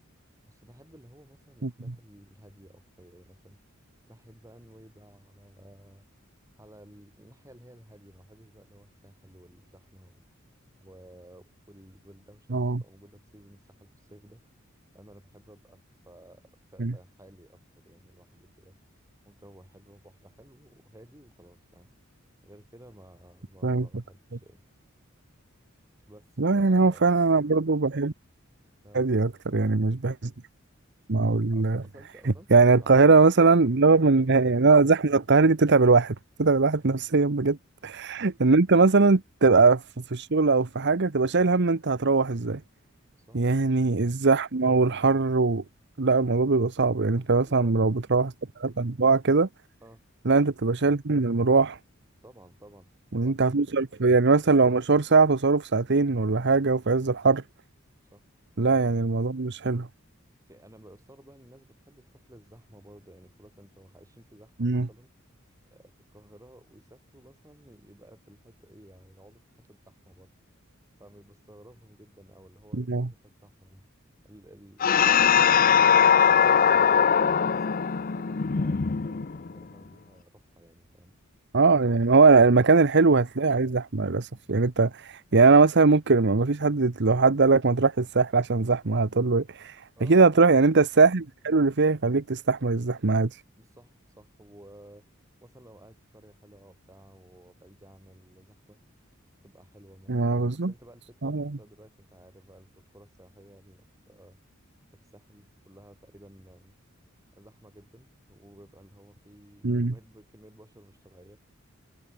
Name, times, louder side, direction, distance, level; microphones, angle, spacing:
voice 1, 0.5-3.6 4.1-6.1 6.6-10.2 10.8-14.4 14.9-17.6 17.8-18.8 19.3-21.9 22.4-24.6 26.1-27.0 28.8-29.1 31.5-33.3 36.7-36.8 43.2-43.4 47.1-48.0 49.8-50.0 52.2-52.9 53.2-53.7 58.1-58.2 60.5-65.1 65.7-70.3 71.0-73.9 74.2-81.1 81.7-82.0 90.0-90.4 93.6-98.8 99.4-104.4 104.9-106.8 107.3-111.4, right 1 dB, 15° right, 7.4 m, -54 dB
voice 2, 12.5-12.8 16.8-16.9 23.6-23.9 26.4-28.1 28.9-30.3 31.1-31.8 32.5-37.6 37.8-42.6 43.3-45.6 46.0-48.3 48.6-49.5 50.3-51.8 53.1-57.4 58.6-59.9 64.6-64.9 72.8-73.1 81.5-93.4 100.1-100.7 101.2-101.5 109.6-109.9, right 4 dB, 60° right, 0.9 m, -21 dB
sound 1, 74.8-79.6, left 7 dB, 45° left, 0.6 m, -21 dB
head